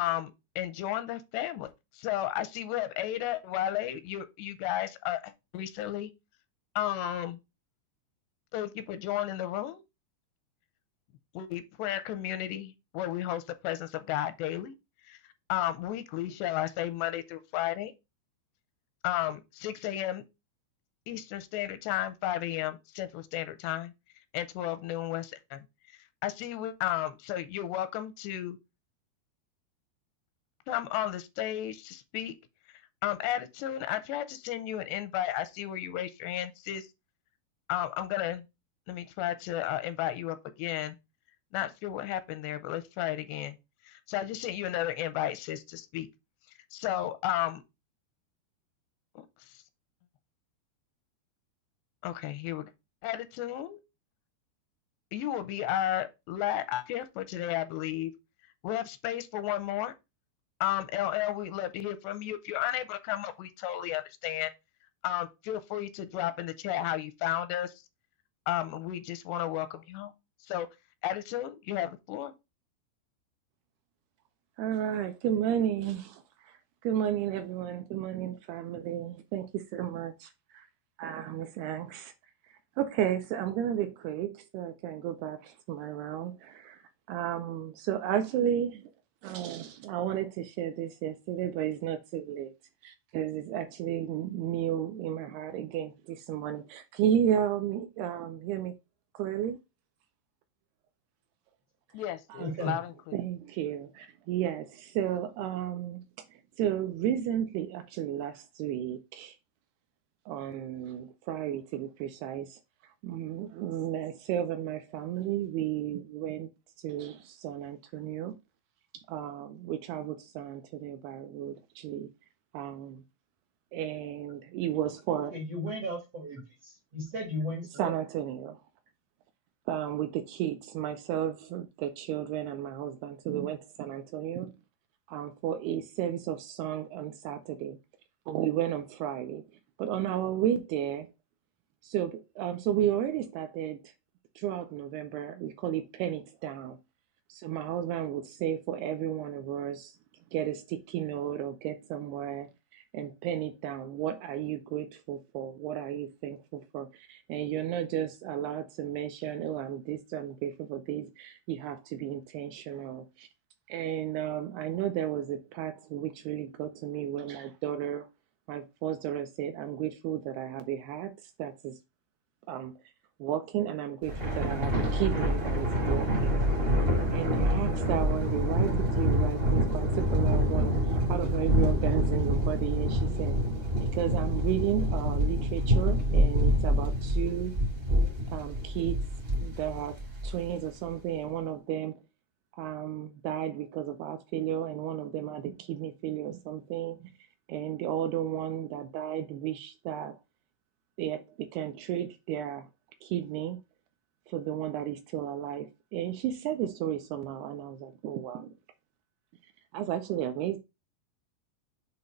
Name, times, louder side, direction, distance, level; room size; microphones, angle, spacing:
voice 1, 0.0-6.1 6.8-7.4 8.5-9.8 11.3-14.8 15.1-15.2 15.5-17.9 19.0-20.2 21.1-23.9 24.3-25.7 26.2-28.6 30.7-32.4 33.0-36.9 37.7-38.5 38.9-41.0 41.5-43.6 43.9-46.1 46.7-47.6 49.2-49.6 52.0-52.7 53.0-53.8 55.1-58.1 58.6-59.9 60.6-64.5 65.0-67.7 68.5-70.1 70.5-70.7 71.0-72.3 101.9-103.2, left 13 dB, 85° left, 2.8 m, -33 dB
voice 2, 74.6-80.7 81.0-82.1 82.8-86.8 87.1-88.9 89.2-92.5 92.8-98.7 99.1-99.6 102.3-102.8 103.1-106.0 106.3-109.4 110.3-112.6 113.0-116.5 116.8-118.3 118.9-122.1 122.5-123.0 123.7-125.4 127.8-128.6 129.7-134.5 135.1-137.8 138.3-139.4 139.8-141.1 141.8-143.9 144.4-146.8 147.3-150.0 150.3-163.3 163.7-168.1 168.5-171.8 172.5-172.7 173.2-176.4 177.1-183.4 183.8-187.5 188.3-189.0 189.4-190.0 190.2-192.0 192.5-197.1 197.5-200.2 201.0-202.7 203.0-203.6 204.3-208.5 209.7-210.6, right 10 dB, 85° right, 2.4 m, -33 dB
voice 3, 102.4-102.8 125.3-127.9, left 1 dB, 65° right, 1.5 m, -35 dB
Thunder, 174.0-190.6, equal, 45° right, 0.7 m, -27 dB
7.8 x 2.9 x 5.3 m
omnidirectional pair, 5.0 m